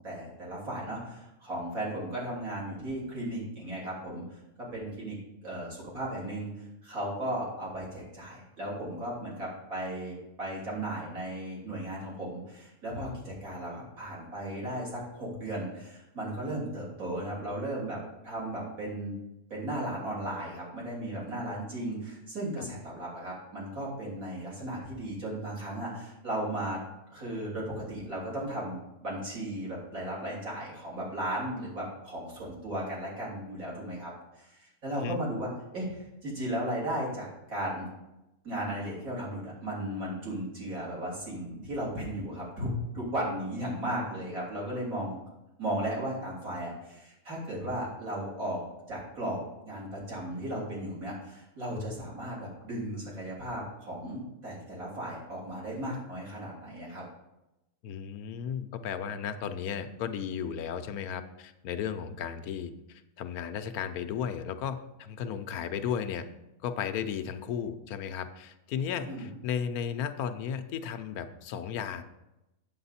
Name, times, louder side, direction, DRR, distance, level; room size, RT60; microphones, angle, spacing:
voice 1, 0.0-4.3 4.6-5.2 5.4-19.2 19.5-26.8 27.1-37.9 38.4-45.2 45.6-49.4 49.7-57.0 69.1-69.3, right 1 dB, 70° right, -6 dB, 3.5 m, -36 dB
voice 2, 57.8-66.3 66.6-72.0, left 8 dB, 85° left, 9 dB, 1.1 m, -34 dB
8.6 x 7.5 x 4.2 m, 0.93 s
omnidirectional pair, 1.5 m